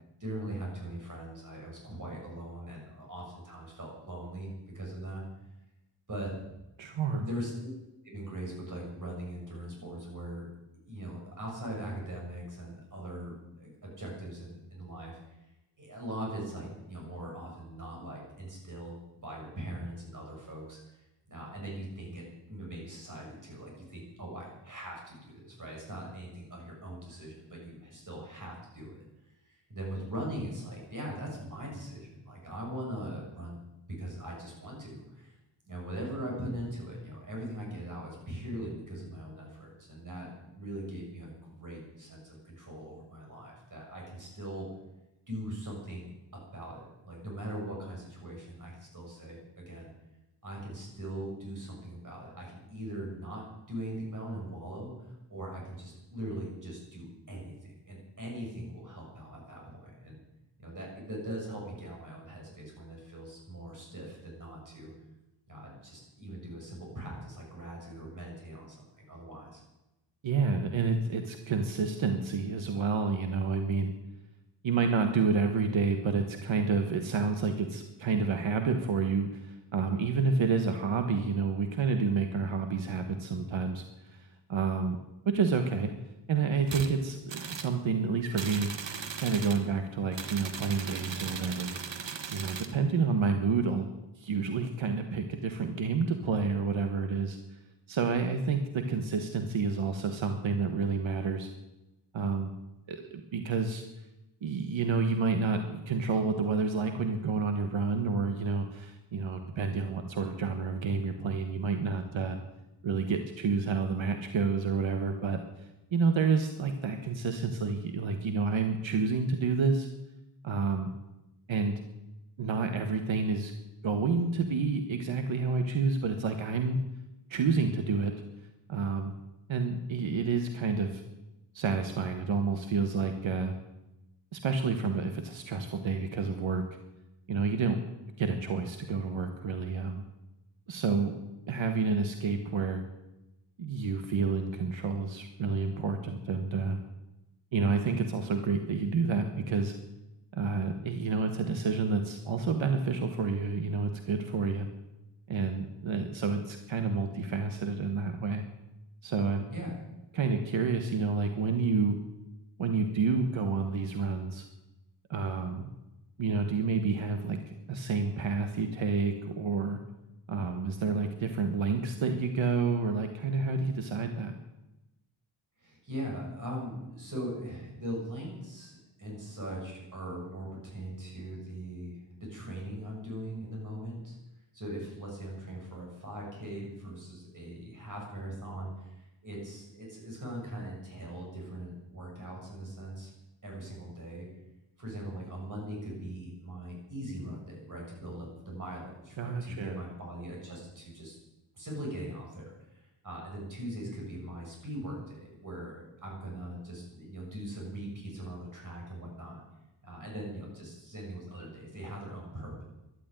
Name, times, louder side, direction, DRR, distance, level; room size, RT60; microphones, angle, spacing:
voice 1, 0.2-4.5 4.7-5.2 6.1-6.5 7.1-7.5 8.0-10.5 10.7-13.7 14.0-15.2 15.8-19.0 19.2-29.0 29.5-33.6 34.0-35.4 35.7-44.7 45.3-49.9 50.4-54.9 55.3-57.5 57.9-60.2 60.6-64.9 65.5-69.6 159.5-159.7 175.6-182.0 182.3-184.2 184.5-193.1 193.4-194.3 194.8-201.2 201.6-209.4 209.8-212.6, right 1 dB, 45° right, -1 dB, 7.2 m, -41 dB
voice 2, 6.8-7.3 70.2-73.9 74.6-85.0 85.2-85.9 86.3-88.7 89.2-91.7 92.3-93.9 94.2-97.4 97.9-101.5 102.1-102.5 102.9-103.8 104.4-112.4 112.8-115.4 115.9-119.9 120.4-120.9 121.5-121.7 122.4-123.5 123.8-126.8 127.3-128.1 128.7-129.1 129.5-131.0 131.5-133.5 134.3-136.6 137.3-137.8 138.2-140.0 140.7-141.1 141.5-142.8 143.6-146.8 147.5-149.7 150.3-154.7 155.3-158.4 159.0-159.5 160.1-162.0 162.6-164.4 165.1-165.7 166.2-169.8 170.3-174.3 199.2-199.8, right 4 dB, 90° right, 6 dB, 1.4 m, -29 dB
sound 1, 86.7-86.9 87.3-87.7 88.3-89.7 90.1-92.7, right 6 dB, 75° right, 1.5 m, -38 dB
13.0 x 12.0 x 9.1 m, 0.95 s
wide cardioid pair, 120°, 45 cm